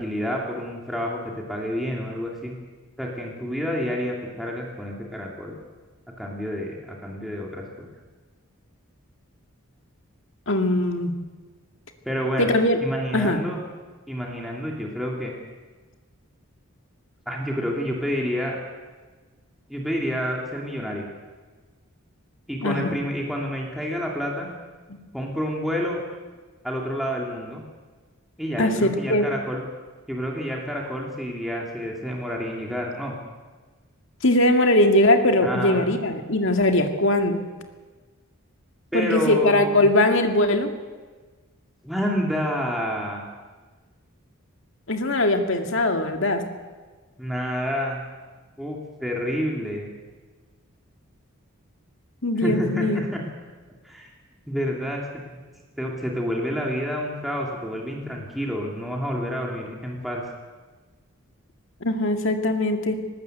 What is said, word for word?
tranquilidad por un trabajo que te pague bien o algo así. O sea, que en tu vida diaria te cargas con ese caracol a cambio de, a cambio de otras cosas. Um, Pero bueno, imaginando, imaginando, yo creo que, ah, yo creo que yo pediría, yo pediría ser millonario. Y, con el prim- y cuando me caiga la plata, compro un vuelo al otro lado del mundo. Y ya, yo creo que ya el caracol, yo creo que ya el caracol se iría, se, se demoraría en llegar, ¿no? Sí se demoraría en llegar, pero Ah, llegaría y no sabría cuándo. Porque si el pero, caracol va en el vuelo, manda, eso no lo habías pensado, ¿verdad? nada, uff, terrible. Dios mío. ¿Verdad? Se te, se te vuelve la vida un caos, se te vuelve intranquilo, no vas a volver a dormir en paz. Ajá, exactamente.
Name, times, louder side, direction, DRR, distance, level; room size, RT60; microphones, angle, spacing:
voice 1, 0.0-2.5 3.0-5.6 6.2-7.9 12.0-12.5 12.8-13.6 14.1-15.3 17.3-18.6 19.7-21.1 22.5-24.5 25.1-26.0 26.6-27.6 28.4-29.6 30.1-33.2 35.4-35.9 38.9-39.9 41.8-43.2 47.2-48.0 48.6-49.9 52.4-53.2 53.8-54.1 54.5-55.0 55.8-60.2, equal, ahead, -2 dB, 2.7 m, -29 dB
voice 2, 10.5-11.1 12.4-12.8 13.1-13.5 22.6-23.0 24.9-25.0 28.6-29.3 34.2-37.4 38.9-40.7 44.9-46.4 52.2-53.0 61.8-63.0, left 1 dB, 60° left, 5 dB, 2.1 m, -21 dB
19.5 x 19.0 x 8.0 m, 1.4 s
head